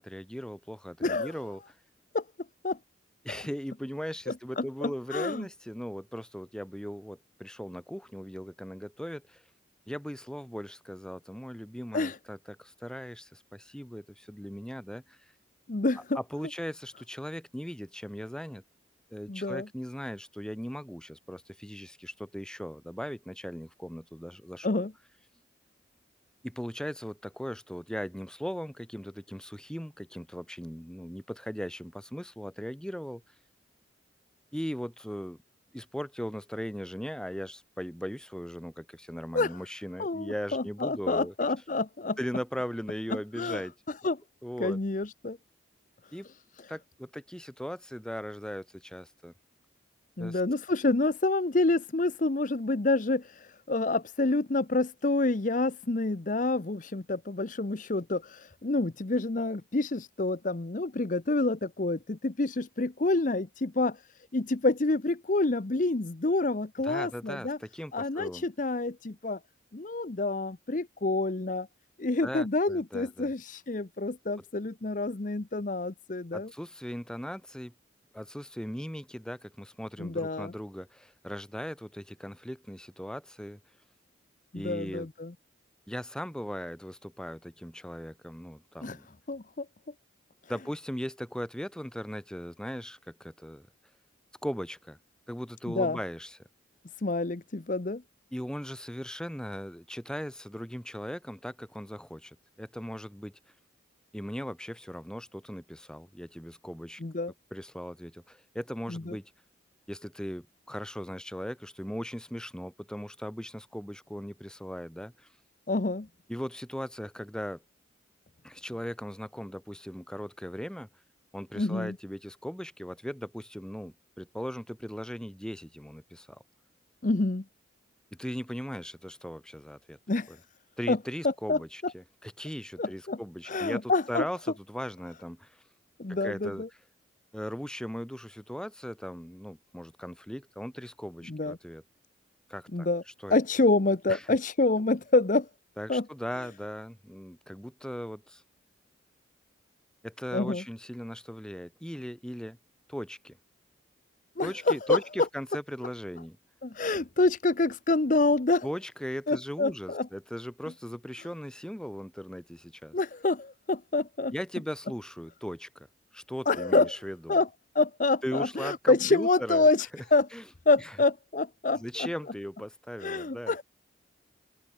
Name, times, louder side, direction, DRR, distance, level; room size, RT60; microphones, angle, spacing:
voice 1, 0.0-1.6 3.2-9.4 9.9-15.2 16.1-18.6 19.1-24.9 26.4-33.2 34.5-35.4 35.7-41.3 42.2-43.7 44.4-44.8 46.1-46.3 46.7-49.3 50.2-50.4 66.8-68.5 72.2-73.3 76.3-77.7 78.1-83.6 84.5-85.1 85.9-89.1 90.5-93.7 94.4-95.0 95.3-96.4 98.3-103.4 104.1-107.0 107.5-109.3 109.9-115.3 116.3-117.6 118.4-120.9 121.3-126.4 128.2-130.0 130.3-130.4 130.8-135.6 136.1-136.6 137.3-141.8 142.5-142.9 143.2-143.4 144.1-144.4 145.8-148.4 150.0-152.6 152.9-153.4 154.4-156.4 158.6-163.0 164.3-165.9 166.1-167.4 168.2-169.7 170.3-170.4 170.8-170.9 171.7-173.6, equal, 5° left, 1.8 m, -38 dB
voice 2, 1.0-1.3 2.1-2.2 2.6-2.8 3.3-3.4 4.3-5.5 11.9-12.2 15.7-16.2 19.3-19.7 24.6-24.9 39.3-39.6 40.0-42.2 43.4-43.6 44.0-44.2 44.6-45.4 50.2-64.0 64.3-67.6 67.9-69.4 69.7-71.7 72.0-76.5 80.0-80.5 84.5-85.3 88.8-89.0 89.3-89.7 95.7-96.0 97.0-98.0 107.0-107.3 108.9-109.1 115.7-116.1 121.6-122.0 127.0-127.4 130.1-130.4 130.9-131.0 131.2-131.9 132.8-133.2 133.5-134.2 136.0-136.7 141.3-141.6 142.7-143.0 143.3-145.5 145.9-146.0 150.3-150.6 154.4-155.0 156.6-158.7 159.3-160.1 162.9-164.3 166.5-166.9 167.3-167.5 167.7-170.3 170.7-172.1 173.0-173.6, left 2 dB, 40° left, 0.8 m, -27 dB
open air
head